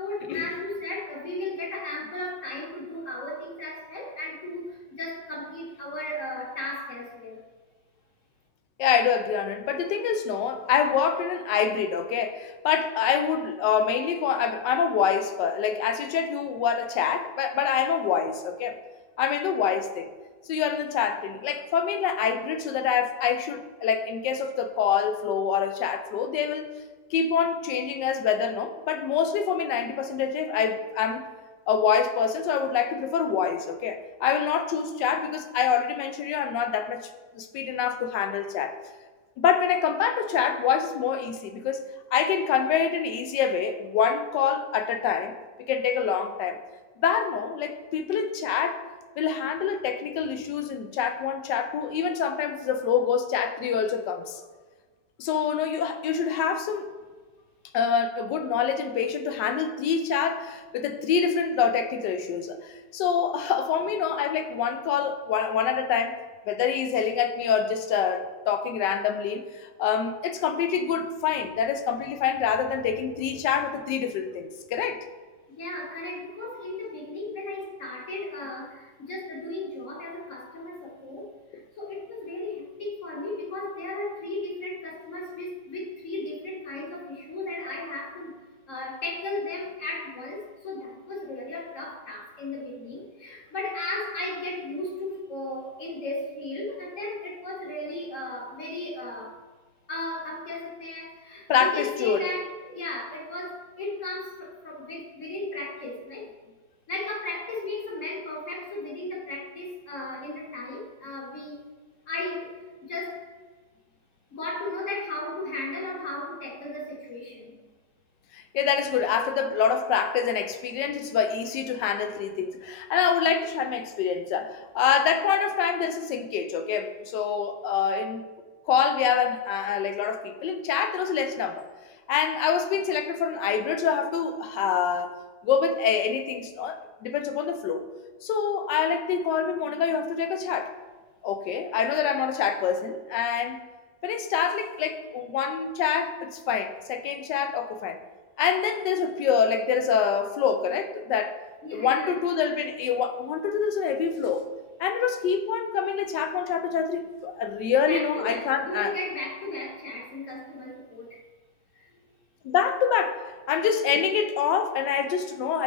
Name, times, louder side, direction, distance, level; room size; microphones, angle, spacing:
voice 1, 0.0-7.4 75.6-88.3 88.7-99.4 99.9-106.3 106.9-111.7 112.1-112.5 112.8-113.3 114.3-117.6 151.6-152.2 157.8-161.2 161.7-162.1, left 2 dB, 50° left, 1.7 m, -35 dB
voice 2, 8.8-18.8 19.2-20.1 20.5-26.6 27.1-31.3 31.7-37.0 37.3-38.8 39.4-41.8 42.1-45.3 45.7-46.6 47.0-48.8 49.2-54.4 55.2-56.8 57.7-75.0 101.5-102.2 118.3-128.2 128.7-131.7 132.1-135.1 135.4-137.8 138.2-140.7 141.2-143.6 144.0-148.0 148.4-151.4 151.7-154.5 154.8-158.9 162.4-165.6, left 7 dB, 85° left, 1.3 m, -26 dB
8.8 x 3.8 x 3.7 m
omnidirectional pair, 1.8 m